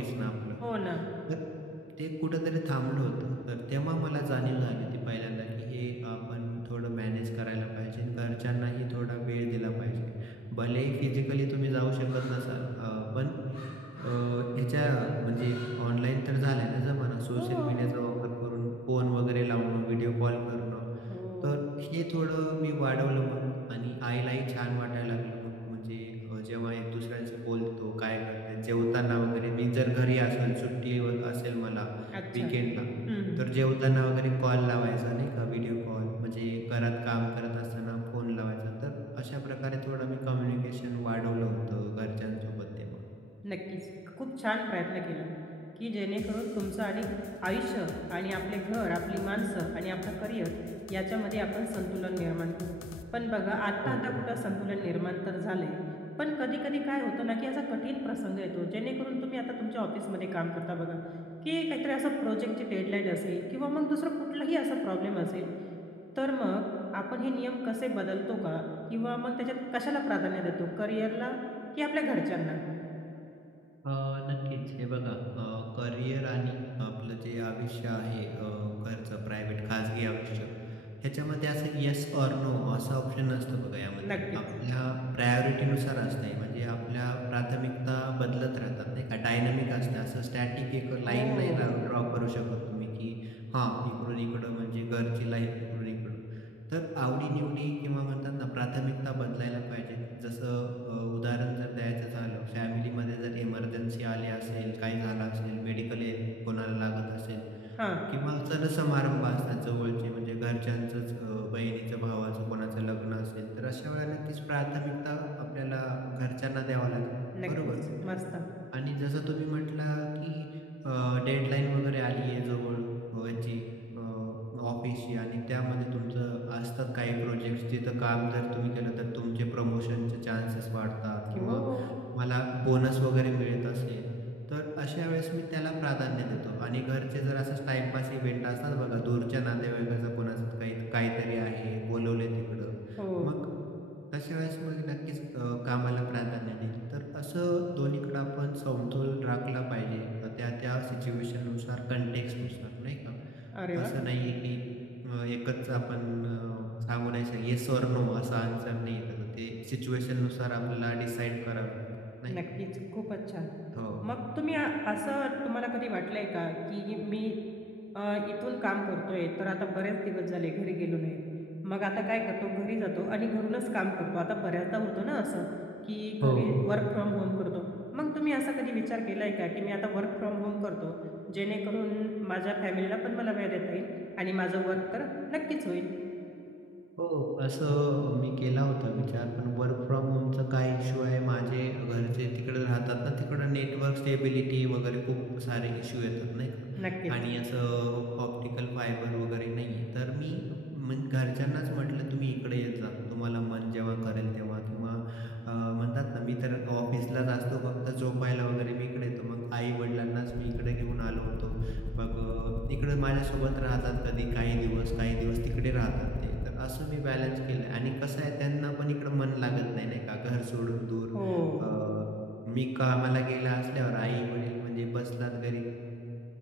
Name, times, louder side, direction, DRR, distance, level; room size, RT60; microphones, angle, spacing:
voice 1, 0.0-0.6 1.3-1.4 2.0-3.1 3.5-13.3 13.6-13.7 14.0-20.8 21.4-23.4 23.7-32.9 33.4-43.0 53.8-54.1 73.8-80.5 80.8-96.2 96.7-107.4 108.1-117.2 117.5-117.8 118.7-120.5 120.8-123.7 123.9-134.1 134.5-143.4 144.1-153.1 153.8-154.6 155.0-161.8 162.2-162.4 163.7-164.0 176.2-176.5 187.0-221.1 221.6-222.1 222.4-225.6, right 2 dB, 70° right, 5 dB, 1.1 m, -32 dB
voice 2, 0.6-1.1 17.3-17.8 21.1-21.6 32.1-32.5 33.1-33.4 43.4-43.9 44.2-45.3 45.8-47.1 47.4-50.5 50.9-52.8 53.1-55.8 56.2-61.0 61.4-65.5 66.2-66.6 66.9-71.4 71.8-72.6 84.0-84.4 91.1-91.7 107.8-108.0 117.3-117.5 118.0-118.5 131.3-131.9 143.0-143.4 153.5-153.9 162.3-163.5 164.0-167.3 167.9-171.2 171.6-175.5 175.9-177.6 177.9-180.9 181.3-183.9 184.2-185.9 196.8-197.1 221.1-221.7, equal, ahead, 1 dB, 1.2 m, -33 dB
sound 1, 12.0-12.4 13.5-13.7 13.9-14.2 15.2-15.7 16.0-16.8, left 2 dB, 50° left, 2.7 m, -46 dB
sound 2, 46.2-53.0, left 5 dB, 85° left, 0.5 m, -47 dB
sound 3, 210.3-216.5, left 1 dB, 30° left, 0.6 m, -33 dB
13.0 x 12.0 x 4.5 m, 2.9 s
head